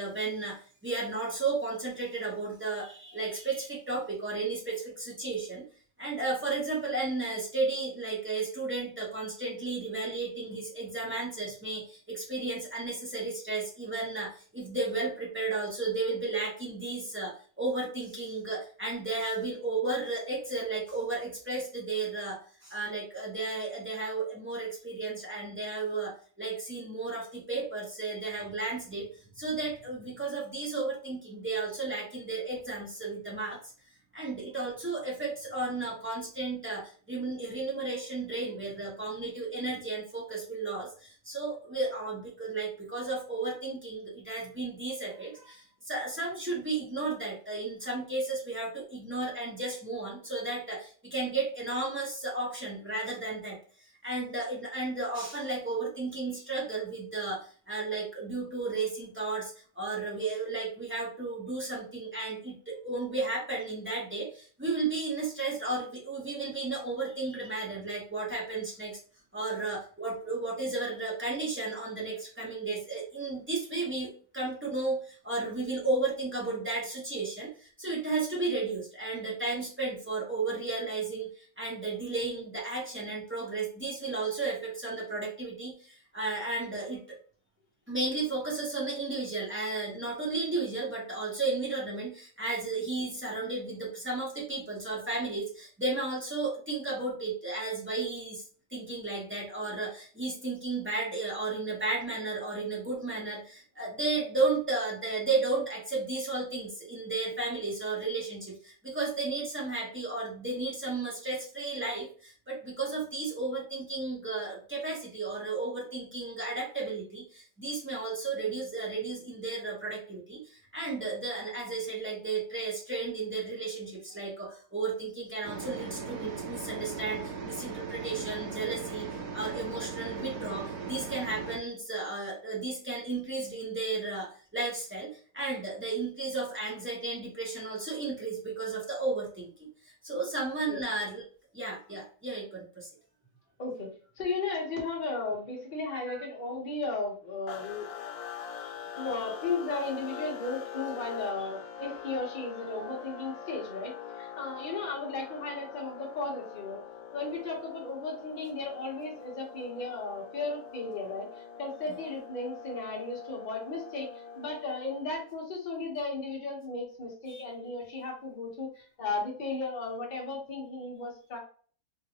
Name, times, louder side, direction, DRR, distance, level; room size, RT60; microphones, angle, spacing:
voice 1, 0.0-5.7 6.0-29.1 29.4-33.7 34.1-69.0 69.3-87.2 87.9-98.4 98.7-129.1 129.3-141.2 141.5-142.9 146.1-146.2 148.5-149.0 167.3-167.4, right 3 dB, 15° right, -4 dB, 0.4 m, -34 dB
sound 1, 125.4-131.6, right 5 dB, 65° right, 1.0 m, -38 dB
voice 2, 143.6-147.9 149.0-156.8 157.1-161.3 161.6-171.4, left 3 dB, 35° left, -2 dB, 0.9 m, -35 dB
sound 2, 147.5-165.3, left 8 dB, 85° left, 1.3 m, -44 dB
3.1 x 2.9 x 2.9 m, 0.42 s
omnidirectional pair, 2.0 m